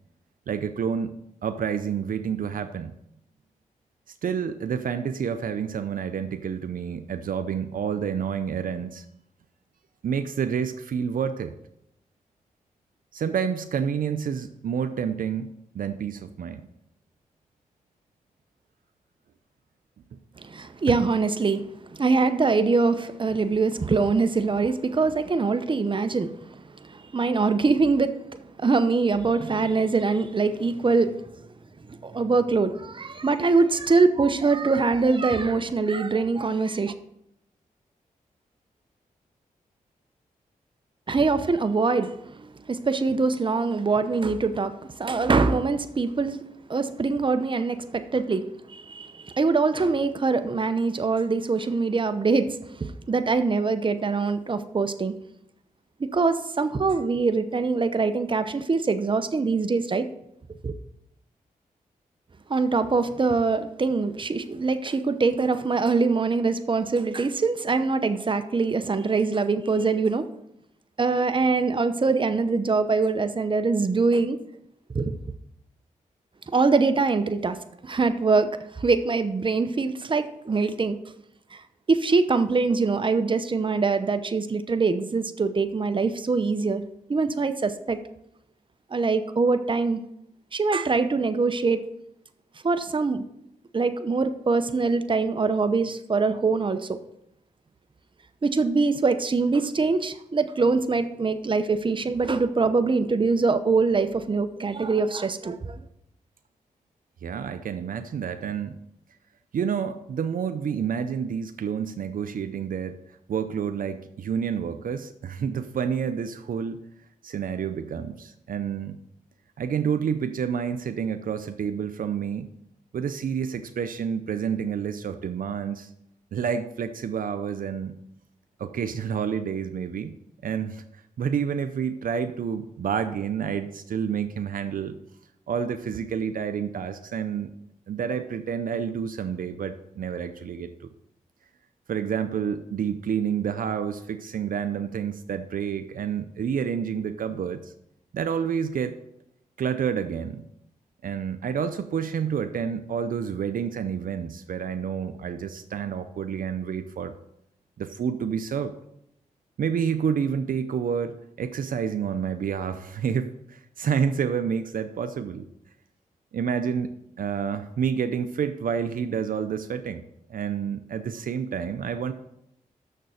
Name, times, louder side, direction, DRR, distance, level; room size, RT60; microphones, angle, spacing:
voice 1, 0.5-1.1 1.4-2.9 4.2-9.0 10.0-11.5 13.1-16.6 20.9-21.1 107.2-108.8 109.5-113.0 113.3-116.8 117.2-119.0 119.6-122.5 122.9-125.9 126.3-127.9 128.6-130.1 130.4-130.8 131.2-135.0 135.5-137.5 137.9-140.7 141.9-147.7 148.1-149.0 149.6-150.4 151.0-157.2 157.8-158.7 159.6-165.5 166.3-166.9 167.2-170.0 170.3-172.1, right 7 dB, 70° right, 10 dB, 0.5 m, -29 dB
voice 2, 20.4-28.2 28.6-31.2 31.9-36.9 41.1-46.4 46.7-55.1 56.0-60.1 60.6-60.7 62.5-70.3 71.0-74.4 74.9-75.2 76.5-77.6 77.8-81.0 81.5-81.6 81.9-86.8 87.1-88.0 88.9-90.0 90.5-91.8 92.6-93.2 93.7-97.0 98.4-105.8, right 4 dB, 35° right, 10 dB, 0.8 m, -23 dB
6.7 x 6.6 x 6.4 m, 0.79 s
cardioid pair, 65°, 15 cm